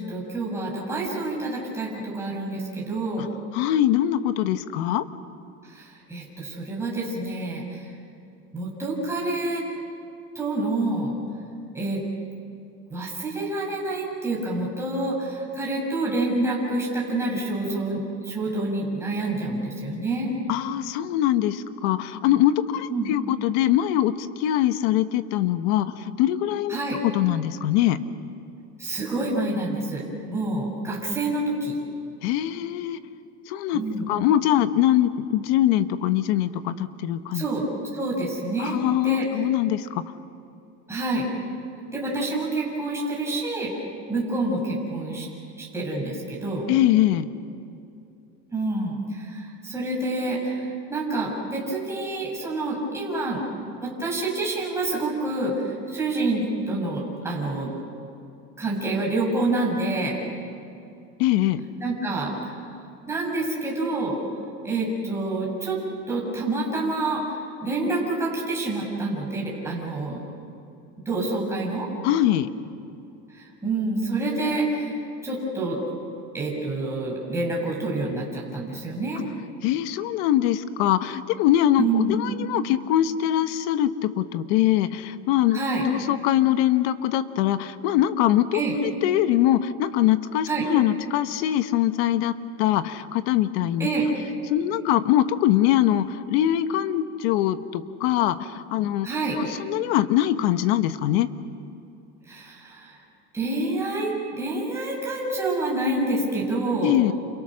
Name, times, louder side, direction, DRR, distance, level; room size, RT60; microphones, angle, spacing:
voice 1, 0.0-3.3 5.6-7.9 8.5-9.6 10.4-11.2 11.7-12.0 12.9-20.3 22.9-23.1 26.7-27.0 28.8-30.0 30.3-31.8 33.7-34.2 37.3-37.6 37.9-38.8 39.0-39.3 40.9-41.3 41.9-43.7 44.1-45.3 45.6-46.7 48.5-53.4 53.8-57.7 58.6-60.2 61.8-62.5 63.1-64.2 64.6-65.8 66.1-67.2 67.6-70.2 71.1-71.9 73.3-75.8 76.3-79.3 81.8-82.1 85.5-85.8 88.5-88.8 90.5-90.7 93.8-94.0 99.0-99.4 102.3-103.0 103.3-107.0, right 2 dB, 10° right, -3 dB, 6.9 m, -27 dB
voice 2, 3.5-5.0 20.5-26.8 27.0-28.0 32.2-33.0 33.5-33.8 34.1-37.4 38.6-40.0 46.7-47.3 61.2-61.6 72.0-72.5 79.6-85.6 85.8-93.9 94.5-99.1 99.3-101.3 106.8-107.1, left 12 dB, 80° left, 11 dB, 1.3 m, -23 dB
29.5 x 28.5 x 6.5 m, 2.6 s
cardioid pair, 140°, 30 cm